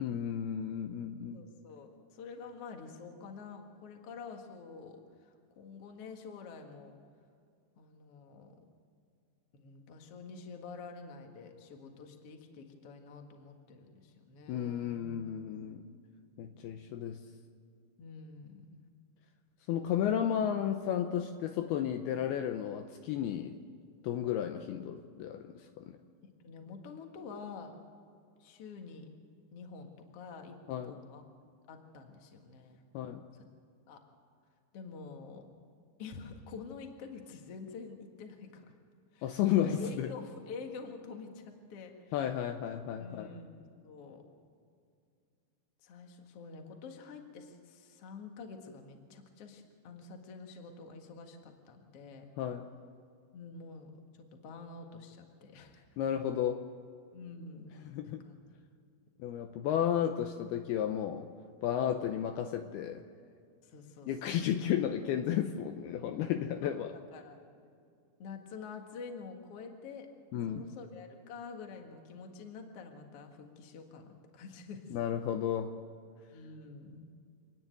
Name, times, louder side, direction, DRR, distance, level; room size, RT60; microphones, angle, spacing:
voice 1, 0.0-1.4 14.5-15.8 16.4-17.2 19.7-23.6 24.0-26.0 30.7-31.0 32.9-33.2 39.2-40.1 42.1-43.3 52.4-52.7 56.0-56.6 57.8-58.2 59.2-61.3 61.6-63.1 64.1-67.0 70.3-70.7 74.9-75.7, left 9 dB, 90° left, 6 dB, 2.2 m, -33 dB
voice 2, 1.3-6.9 7.7-8.6 9.5-15.0 16.3-16.8 18.0-18.9 26.2-27.8 28.4-29.1 29.5-30.6 30.8-31.2 31.7-32.8 33.3-33.4 33.9-34.0 34.7-35.5 36.0-38.8 39.1-42.1 43.0-44.2 45.8-52.2 53.3-53.9 54.3-55.8 57.1-57.8 58.2-58.4 61.7-61.9 63.6-64.4 66.6-66.7 67.1-67.4 68.2-70.1 70.5-75.0 76.3-77.1, left 4 dB, 55° left, 3 dB, 1.6 m, -48 dB
29.0 x 10.0 x 9.2 m, 2.3 s
omnidirectional pair, 5.4 m